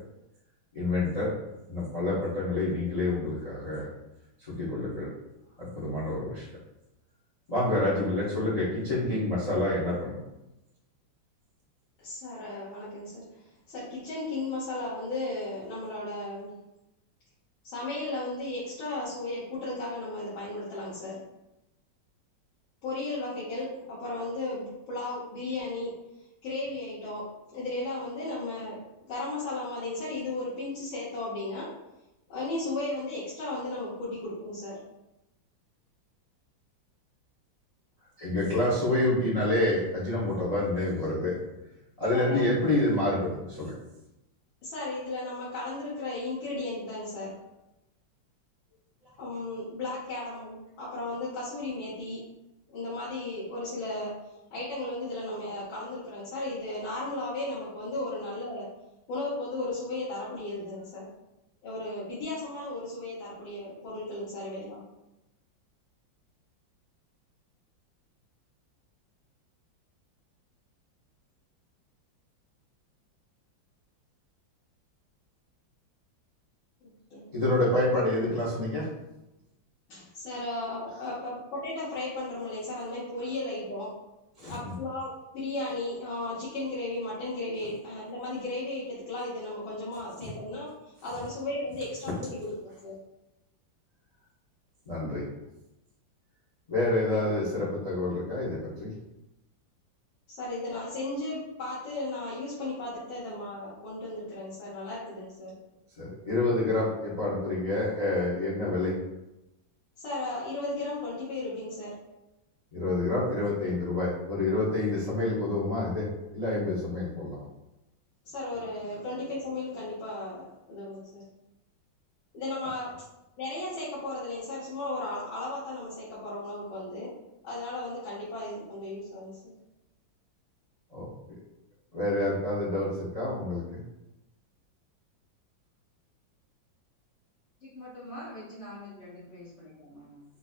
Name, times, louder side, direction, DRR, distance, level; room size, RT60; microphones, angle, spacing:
voice 1, 0.7-1.3 1.7-3.9 4.4-5.1 5.6-6.5 7.5-10.2 38.2-41.4 42.0-43.7 77.3-78.9 84.4-84.8 90.2-90.3 94.9-95.2 96.7-98.9 106.0-108.9 112.7-117.4 130.9-131.1 131.9-133.8, left 2 dB, 65° left, -8 dB, 0.3 m, -28 dB
voice 2, 12.0-13.3 13.7-16.5 17.6-21.2 22.8-26.0 26.4-31.7 32.3-34.8 42.1-42.4 44.6-47.4 49.2-52.2 52.7-54.2 54.5-58.7 59.1-61.1 61.6-64.8 76.8-77.2 79.9-84.0 84.5-90.7 91.0-93.0 100.3-105.5 110.0-111.9 118.3-121.2 122.3-122.9 123.4-127.1 127.4-129.5, left 2 dB, 85° left, -11 dB, 1.7 m, -35 dB
voice 3, 137.6-140.2, left 1 dB, 45° left, -8 dB, 1.1 m, -45 dB
3.9 x 2.6 x 2.4 m, 0.94 s
omnidirectional pair, 2.1 m